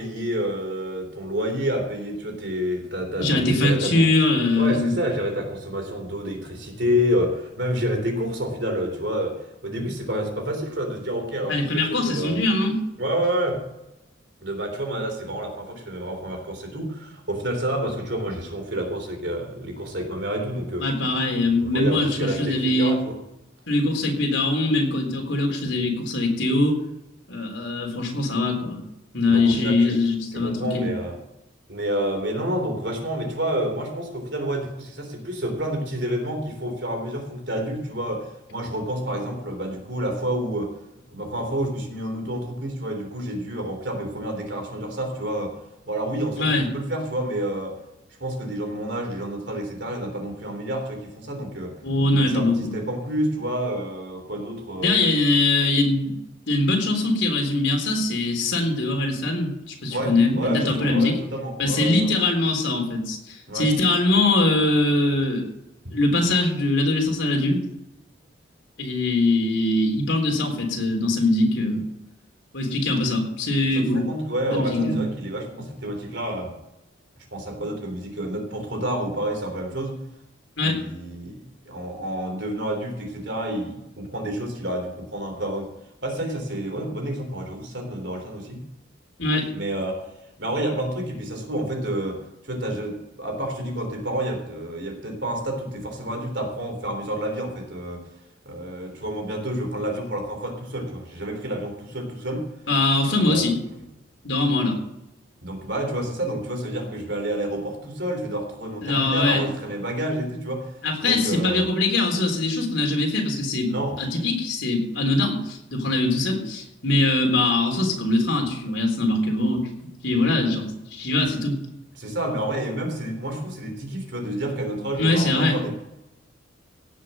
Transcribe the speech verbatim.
payer euh, ton loyer, à payer, tu vois, tes, ta, ta, gérer tes factures. Ta, ouais, c'est ça, gérer ta consommation d'eau, d'électricité, euh, même gérer tes courses en final, tu vois. Au début, c'est pas, pas facile, tu vois, de se dire, ok. Alors, ah, les premières courses, elles sont dures, non? Ouais, ouais, ouais. De, bah, tu vois, moi, là, c'est vraiment la première fois que je fais mes premières courses et tout. Au final, ça va parce que tu vois, moi, j'ai souvent fait la course avec, euh, les courses avec ma mère et tout. Donc, euh, ouais, pareil. Euh, même moi, je faisais les, les courses avec mes darons, même quand j'étais en coloc, je faisais les courses avec Théo. Euh, euh, franchement, ça va, quoi. On a, j'ai, ça va tranquille. Mais, euh, mais, euh, mais non, non, donc vachement. Mais tu vois, euh, moi, je pense qu'au final, ouais, c'est ça, c'est plus euh, plein de petits événements qu'il faut, au fur et à mesure, faut que tu es adulte, tu vois. Moi, je repense, par exemple, bah, du coup, la fois où. Euh, La première fois où je me suis mis en auto-entreprise, tu vois, et du coup j'ai dû remplir mes premières déclarations d'URSSAF, tu vois. Bon, alors oui, en soi, ouais. Tu peux le faire, tu vois, mais euh, je pense que des gens de mon âge, des gens de notre âge, et cetera, il n'y en a pas non plus un milliard, tu vois, qui font ça, donc euh, oh, non, c'est un petit step en plus, tu vois, euh, quoi d'autre. Euh... D'ailleurs, il y, y a une bonne chanson qui résume bien ça, c'est San de Orelsan, je sais pas si tu ouais, connais, ouais, date un peu la musique. Bah, c'est littéralement ça en fait. Ouais. C'est littéralement euh, le passage de l'adolescence à l'adulte. Et il parle de ça en fait dans sa musique euh, pour expliquer un peu ça. C'est cool. Ouais, ouais, c'est vrai qu'il est vachement cette thématique-là. Je pense à quoi d'autre comme musique, Note pour trop tard, ou pareil, c'est un peu la même chose. Ouais. Il, en, en devenant adulte, et cetera, il comprend des choses qu'il aurait dû comprendre un peu avant. Ah, c'est vrai que ça, c'est ouais, un bon exemple. J'avoue, ça, d'Orelsan aussi. Ouais. Mais, euh, mais en vrai, il y a plein de trucs, et puis ça se trouve, en fait, euh, tu vois, à part, je te dis, quand t'es parent, il n'y a, a peut-être pas un stade où t'es forcément adulte, t'apprends au fur et à mesure de la vie, en fait. Euh, Euh, tu vois, moi bientôt je vais prendre l'avion pour la première fois tout seul, tu vois. J'ai jamais pris l'avion tout seul, tout seul. Ah, euh, enfin, moi aussi. Dans moi là. Donc, bah, tu vois, c'est ça. Donc, tu vois, ça veut dire que je vais aller à l'aéroport tout seul, je vais devoir trouver mon terminal, ouais. enregistrer mes bagages, et, tu vois. Après, c'est euh... pas bien compliqué, hein, c'est des choses qu'on n'a jamais fait parce que c'est atypique, c'est anodin de prendre l'avion tout seul. Mais, euh, bah, en soi, c'est comme le train, tu regardes son embarquement, et voilà, genre, tu y vas, c'est tout. C'est ça, mais en vrai, même, moi je trouve que c'est des petits kiffs, tu vois, de se dire qu'à notre âge, ouais, c'est vrai.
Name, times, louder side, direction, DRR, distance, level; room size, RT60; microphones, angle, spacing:
voice 1, 0.0-4.1 4.6-12.4 13.0-13.6 14.4-20.9 21.6-23.2 29.3-30.0 30.3-31.2 31.7-40.7 41.1-45.5 45.9-47.7 48.2-51.8 52.1-55.0 59.9-62.1 63.5-63.7 73.7-76.5 77.3-80.0 80.6-85.7 86.0-88.6 89.5-90.0 90.4-98.0 98.4-102.5 103.0-103.4 105.4-110.7 111.0-111.7 113.7-114.0 122.0-125.7, right 1 dB, 60° right, 3 dB, 3.5 m, -29 dB
voice 2, 3.2-5.0 11.5-12.8 20.8-23.0 23.7-26.8 27.3-28.8 29.1-30.9 46.4-46.7 51.8-52.7 54.8-56.1 56.5-61.1 61.6-65.5 65.9-67.6 68.8-71.8 72.5-74.0 74.5-75.0 80.6-80.8 89.2-89.5 102.7-103.6 104.2-104.8 108.8-109.4 110.8-119.7 120.0-120.7 120.9-121.6 125.0-125.6, left 2 dB, 70° left, 1 dB, 3.8 m, -22 dB
17.5 x 6.2 x 7.5 m, 0.91 s
head